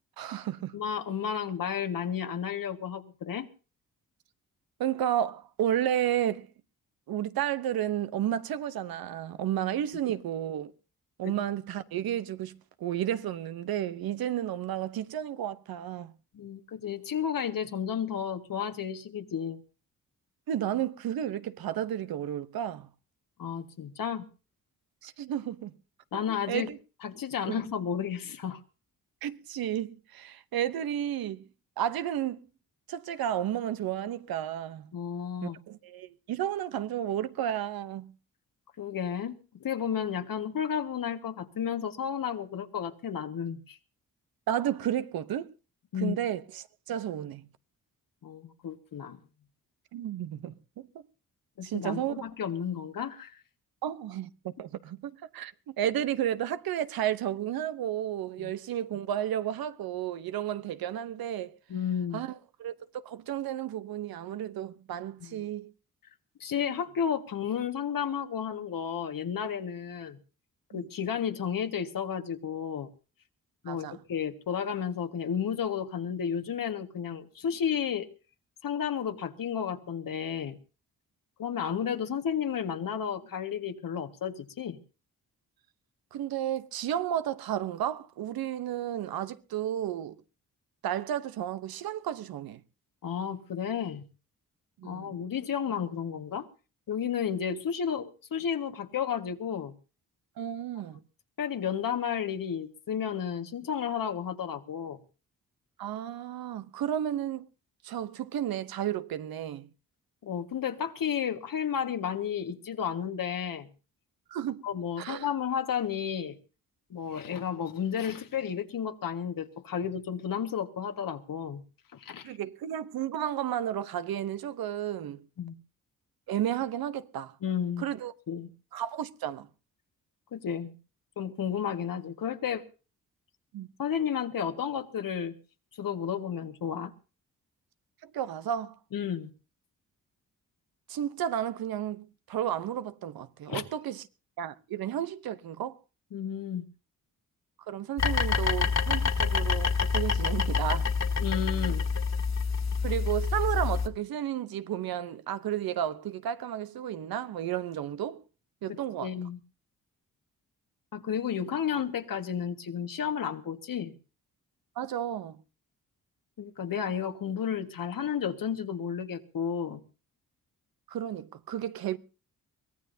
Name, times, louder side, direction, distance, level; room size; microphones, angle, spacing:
voice 1, 0.2-0.7 4.8-6.5 7.1-10.7 11.2-16.1 20.5-22.9 25.0-25.7 26.1-26.8 27.5-27.6 29.2-31.5 31.8-32.5 32.9-34.9 35.4-38.1 44.5-45.5 46.0-47.4 49.9-50.9 51.6-52.1 53.8-61.6 62.1-62.8 63.0-65.7 70.7-70.8 73.7-74.0 86.1-90.1 90.8-92.6 94.8-95.2 100.4-101.0 105.8-107.5 107.8-109.7 114.3-114.6 115.0-115.3 122.2-125.2 126.3-127.3 127.8-128.1 128.7-129.5 133.5-133.7 138.0-138.8 140.9-144.0 144.4-145.8 147.7-150.9 152.8-158.2 158.6-159.1 164.8-165.4 170.9-172.0, right 11 dB, 85° right, 0.9 m, -32 dB
voice 2, 0.7-3.5 11.2-11.3 16.3-19.6 23.4-24.3 26.1-26.7 27.0-28.6 34.9-35.6 38.8-43.8 45.9-46.2 48.2-49.2 51.6-53.4 58.4-58.5 61.7-62.2 65.2-65.4 66.4-70.2 70.7-72.9 73.6-78.1 78.6-80.6 81.4-84.8 93.0-94.0 94.8-96.5 96.9-99.7 101.4-105.0 110.2-113.7 114.6-116.4 116.9-121.6 121.9-122.4 125.4-125.5 127.4-127.9 128.3-128.5 130.3-130.7 131.2-132.6 133.8-135.3 135.7-136.9 138.9-139.3 143.5-143.6 146.1-146.6 151.2-151.9 158.7-159.4 160.9-163.9 166.4-169.8, left 8 dB, 70° left, 1.7 m, -32 dB
sound 1, 148.0-153.9, left 5 dB, 50° left, 2.4 m, -27 dB
23.5 x 17.0 x 2.7 m
cardioid pair, 70°, 35 cm